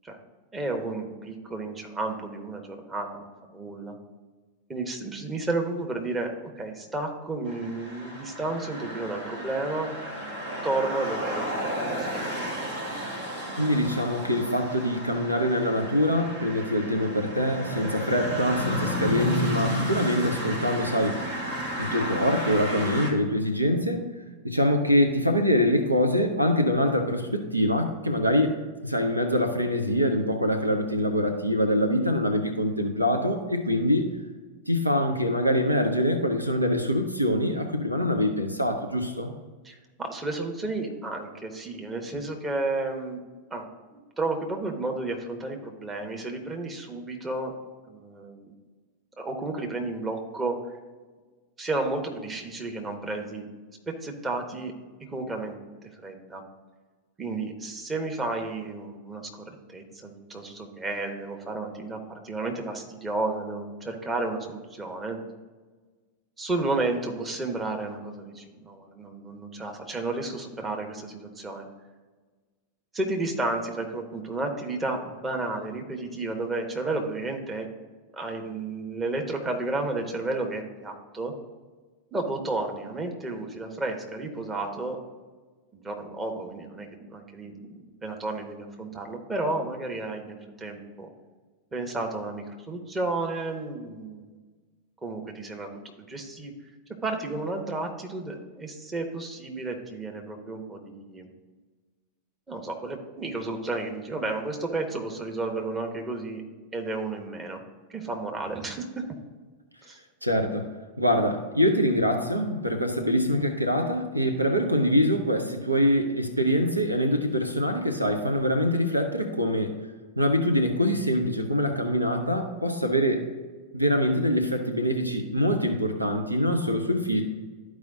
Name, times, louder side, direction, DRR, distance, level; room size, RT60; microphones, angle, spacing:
voice 1, 0.5-4.0 4.7-9.9 10.6-12.5 39.6-43.2 43.5-43.7 43.9-47.5 47.9-48.5 49.2-50.8 51.6-54.7 55.1-55.6 55.8-56.4 57.2-65.2 66.4-71.7 72.9-77.7 78.1-81.3 82.1-85.0 85.7-91.1 91.7-94.3 95.0-95.7 96.0-96.5 97.0-101.3 102.5-106.4 106.7-107.6 107.9-109.0 109.8-110.0, right 2 dB, 15° right, 2 dB, 1.2 m, -32 dB
sound 1, 7.5-23.1, equal, 60° right, 1.9 m, -32 dB
voice 2, 13.6-21.2 21.8-24.1 24.4-28.6 28.8-34.1 34.7-39.3 110.2-110.6 111.0-119.7 120.2-123.3 123.7-127.2, equal, 85° right, 4 dB, 0.7 m, -24 dB
12.5 x 4.8 x 2.7 m, 1.4 s
figure-of-eight pair, 90°, 0 cm